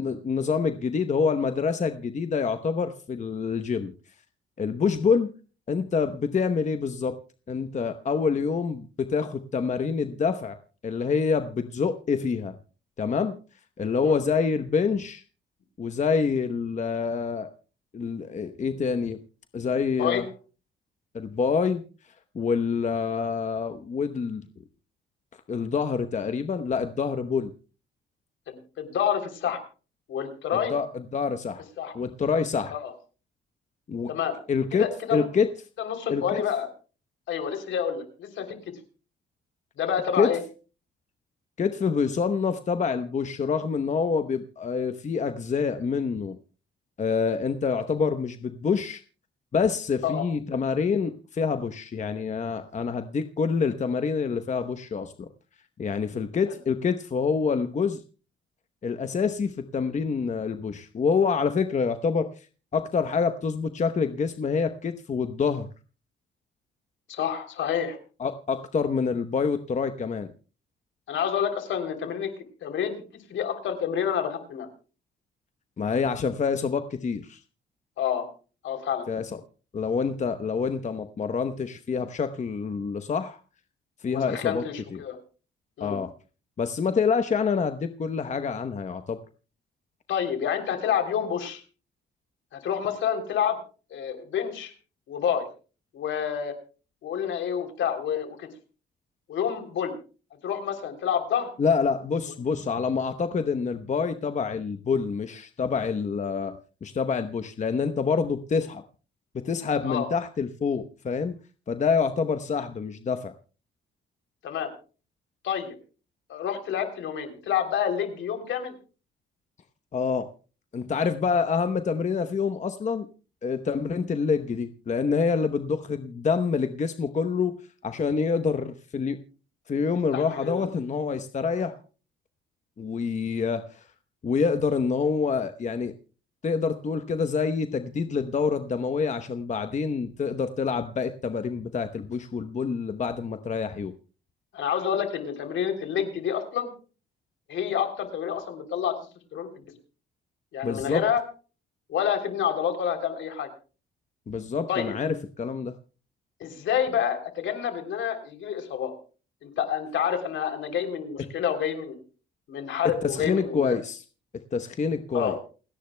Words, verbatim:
النظام الجديد هو المدرسه الجديده يعتبر في الجيم. البوش بول انت بتعمل ايه بالظبط؟ انت اول يوم بتاخد تمارين الدفع اللي هي بتزق فيها، تمام؟ اللي هو زي البنش وزي ال ال- ايه تاني، زي باي الباي وال وال الظهر تقريبا، لا الظهر بول، الظهر في السحب والتراي الض- الظهر في سحب السحب. والتراي سحب خلاص تمام كده والكتف كده الكتف كده النص الفوقاني الكتف بقى. ايوه لسه جاي اقول لك، لسه في الكتف ده بقى تبع كتف ايه؟ كتف بيصنف تبع البوش، رغم ان هو بيبقى في اجزاء منه آه انت يعتبر مش بتبوش، بس في اه تمارين فيها بوش. يعني آه، انا هديك كل التمارين اللي فيها بوش اصلا. يعني في الكتف الكتف هو الجزء الاساسي في التمرين البوش، وهو على فكرة يعتبر اكتر حاجة بتظبط شكل الجسم هي الكتف والظهر، صح صحيح. أ- اكتر من الباي والتراي كمان. انا عاوز اقول لك اصلا ان تمرين الك- تمرين الكتف دي اكتر تمرين انا بخاف منها. ما هي عشان فيها اصابات كتير، اه اه فعلا. فيها إصابة. لو انت لو انت ما اتمرنتش فيها بشكل صح وما فيها اصابات سخنتش كتير. وكده. امم اه بس ما تقلقش، يعني انا هديك كل حاجة عنها يعتبر. طيب يعني انت هتلعب يوم بوش، هتروح مثلا تلعب آه، بنش وباي و... وقلنا ايه وبتاع و- وكتف، ويوم بول هتروح مثلا تلعب ظهر لا لا، بص و... بص على ما اعتقد ان الباي تبع البول، مش تبع ال مش تبع البوش، لان انت برضو بتسحب بتسحب من اه تحت لفوق، فاهم؟ فده يعتبر سحب مش دفع. تمام. طيب رحت لعبت اليومين، تلعب بقى الليج يوم كامل. اه انت عارف بقى اهم تمرينة فيهم اصلا آه، تمرينة الليج دي، لان هي اللي بتضخ الدم للجسم كله عشان يقدر في اليو... في يوم الراحة دوت يستحمل. ان هو يستريح وي... ويقدر ان هو يعني تقدر تقول كده زي تجديد للدورة الدموية، عشان بعدين تقدر تلعب باقي التمارين بتاعت البوش والبول بعد ما تريح يوم. انا عاوز اقول لك ان تمرينة الليج دي اصلا هي اكتر تمرينه اصلا بتطلع تستوستيرون في الجسم، يعني من بالظبط غيرها ولا هتبني عضلات ولا هتعمل اي حاجه. بالظبط انا طيب عارف الكلام ده. ازاي بقى اتجنب ان انا يجي لي اصابات؟ انت انت عارف انا انا جاي من مشكله وجاي من من حرق وجاي التسخين من الكويس التسخين الكويس اه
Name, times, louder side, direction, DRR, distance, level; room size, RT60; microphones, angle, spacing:
voice 1, 0.0-3.9 4.6-5.3 5.7-7.2 7.5-10.6 10.8-12.5 13.0-13.4 13.8-15.2 15.8-17.5 17.9-19.2 19.5-20.3 21.1-21.8 22.3-24.4 25.5-27.5 30.5-31.6 31.9-32.7 33.9-34.1 34.5-35.5 36.1-36.4 40.1-40.4 41.6-46.4 47.0-49.0 49.5-55.3 55.8-58.0 58.8-62.5 62.7-65.7 68.2-70.3 75.8-77.4 79.1-79.4 79.7-83.4 84.0-84.6 84.9-85.0 85.8-86.1 86.6-89.2 101.6-108.8 109.4-111.4 111.7-113.3 119.9-120.3 120.7-123.1 123.4-129.2 129.7-131.8 132.8-133.9 134.2-135.9 136.4-143.9 150.6-151.0 154.3-155.7 163.0-164.0 164.5-165.4, left 5 dB, 35° left, 8 dB, 0.9 m, -27 dB
voice 2, 19.7-20.2 28.5-29.6 30.1-30.7 31.8-31.9 32.7-32.9 34.1-34.4 34.7-35.3 35.8-36.7 37.3-38.7 39.8-40.4 50.0-50.2 67.1-68.0 71.1-72.3 72.6-72.9 73.3-74.7 78.0-78.3 78.6-79.1 84.1-85.2 85.8-86.0 90.1-91.6 92.5-93.6 93.9-94.7 95.1-95.5 95.9-96.5 97.0-98.5 99.3-100.0 100.4-101.5 109.8-110.1 114.4-114.7 115.4-115.7 116.3-118.7 130.1-130.7 144.5-146.7 147.5-148.9 149.3-149.6 150.5-151.2 151.9-153.5 154.7-154.9 156.4-158.9 159.4-162.0 162.5-163.8 165.1-165.3, left 8 dB, 75° left, 5 dB, 3.2 m, -28 dB
28.5 x 10.0 x 2.2 m, 0.35 s
cardioid pair, 90°, 20 cm